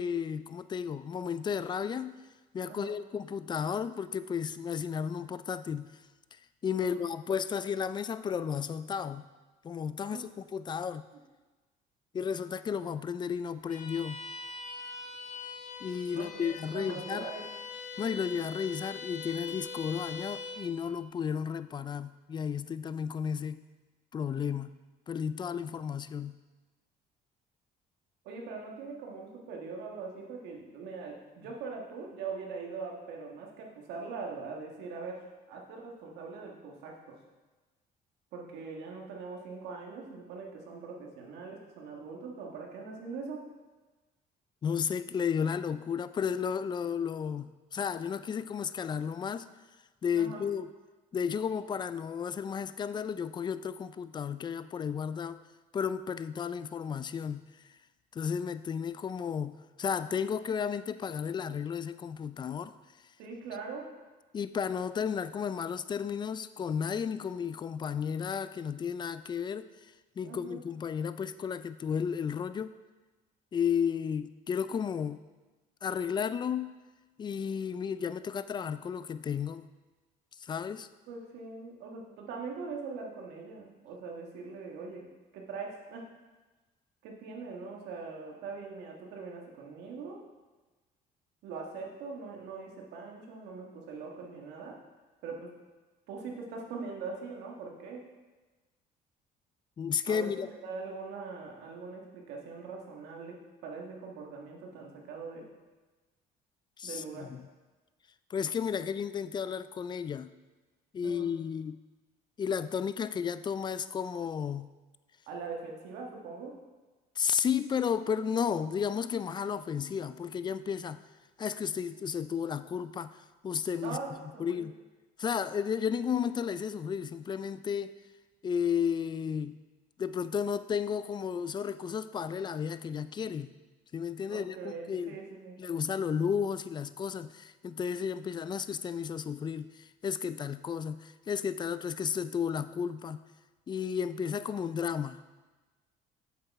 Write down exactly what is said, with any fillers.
eh, ¿cómo te digo? Momento de rabia, me ha cogido el computador porque pues me asignaron un portátil y me lo ha puesto así en la mesa, pero lo ha azotado, como toma ese computador. Y resulta que lo fue a prender y no prendió. Y lo llevé a revisar, no, y lo llevé a revisar y tiene el disco duro dañado y no lo pudieron reparar. Y ahí estoy también con ese problema. Perdí toda la información. Oye, pero no tiene como un superior o algo así, porque, mira, yo fuera tú, ya hubiera ido, a- pero más que acusarla, a, a decir, a ver, hazte responsable de tus actos, porque ya no tenemos cinco años, se supone que son profesionales, que son adultos, ¿pero para qué andan haciendo eso? No sé qué le dio la locura, pero es lo, lo, lo, o sea, yo no quise como escalarlo más. De Ajá. hecho, de hecho, como para no hacer más escándalo, yo cogí otro computador que había por ahí guardado, pero me perdí toda la información. Entonces me tiene como, o sea, tengo que obviamente pagar el arreglo de ese computador. Sí, claro. Y para no terminar como en malos términos con nadie, ni con mi compañera que no tiene nada que ver, ni con mi Ujú. compañera pues con la que tuve el, el rollo, y quiero como arreglarlo y mi- ya me toca trabajar con lo que tengo, ¿sabes? Pues sí, o sea, tú también puedes hablar con ella, o sea, decirle, oye, ¿qué traes? ¿Qué tiene, no? O sea, está bien, mira, tú terminaste conmigo, lo acepto, no, no hice pancho, no me puse loco ni nada, pero pues tú sí te estás poniendo así, ¿no? ¿Por qué? Es A que, ver mira, si me da alguna, alguna explicación razonable para ese comportamiento tan sacado de, del lugar. pues es que mira que yo intenté hablar con ella Ajá. y, y la tónica que ella toma es como, A la defensiva, supongo. sí, pero, pero no, digamos que más a la ofensiva, porque ella empieza, "Ah, es que usted, usted tuvo la culpa, usted me hizo Ah, sufrir". O sea, yo, yo en ningún momento la hice sufrir, simplemente eh, de pronto no tengo como esos recursos para darle la vida que ella quiere. ¿Sí me entiende? ok, Ella como sí, que sí, le sí. gustan los lujos y las cosas. Entonces ella empieza, no, es que usted me hizo sufrir, es que tal cosa, es que tal otra, es que usted tuvo la culpa. Y empieza como un drama.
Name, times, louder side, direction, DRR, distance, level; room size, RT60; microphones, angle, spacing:
voice 1, 0.0-2.2 2.5-5.9 6.3-9.2 9.6-11.1 12.1-14.2 15.8-17.3 18.0-23.6 24.1-24.7 25.1-26.4 44.6-49.5 50.0-50.7 51.1-55.4 55.7-57.5 58.1-62.7 64.3-69.7 70.2-72.7 73.5-75.2 75.8-76.7 77.2-79.7 80.4-80.9 99.8-100.5 106.8-107.5 108.3-110.3 110.9-111.8 112.4-114.7 117.2-121.0 121.4-124.0 124.4-124.8 125.2-127.9 128.4-129.6 130.0-133.5 133.9-135.2 135.6-143.2 143.7-145.2, left 7 dB, 25° left, 14 dB, 0.3 m, -33 dB
Bowed string instrument, 13.7-20.7, left 4 dB, 45° left, 0.9 m, -42 dB
voice 2, 16.1-17.4 28.2-35.2 35.5-37.1 38.3-43.4 50.1-50.4 63.2-63.9 70.2-70.6 81.1-85.1 85.3-86.0 87.0-90.2 91.4-94.8 95.2-95.5 96.1-98.0 100.0-105.5 106.8-107.3 111.0-111.3 115.3-116.5 123.8-124.6 134.3-135.6, right 4 dB, 85° right, 0 dB, 1.5 m, -42 dB
7.4 x 6.9 x 4.5 m, 1.2 s
cardioid pair, 110°, 17 cm